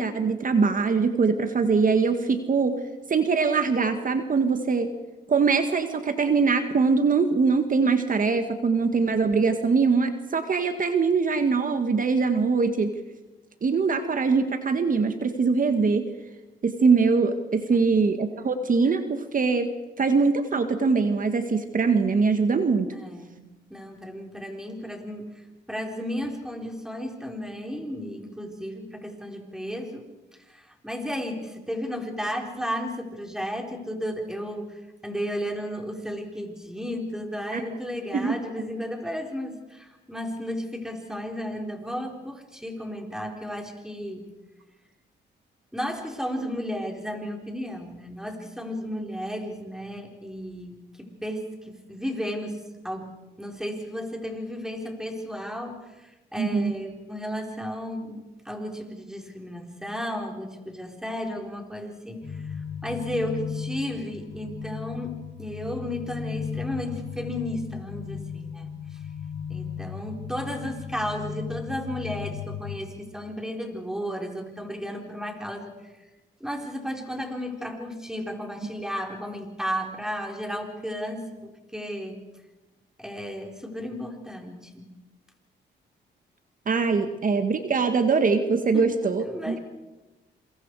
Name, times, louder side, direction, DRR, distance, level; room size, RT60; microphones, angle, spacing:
voice 1, 0.0-2.8 3.1-4.9 5.3-12.9 13.6-16.1 16.6-19.7 20.0-22.9 37.5-37.6 38.1-38.4 56.4-56.7 86.7-89.6, right 4 dB, 45° right, 8 dB, 1.8 m, -22 dB
voice 2, 17.7-18.0 22.9-23.4 23.7-25.4 25.7-30.1 30.5-44.3 45.7-62.4 62.8-69.0 69.5-75.9 76.4-82.2 83.0-84.9 88.7-88.9 89.2-89.6, equal, 5° right, 2 dB, 4.6 m, -34 dB
sound 1, 62.2-72.8, left 7 dB, 60° left, 4.0 m, -36 dB
27.5 x 23.5 x 4.9 m, 1.1 s
cardioid pair, 70°, 19 cm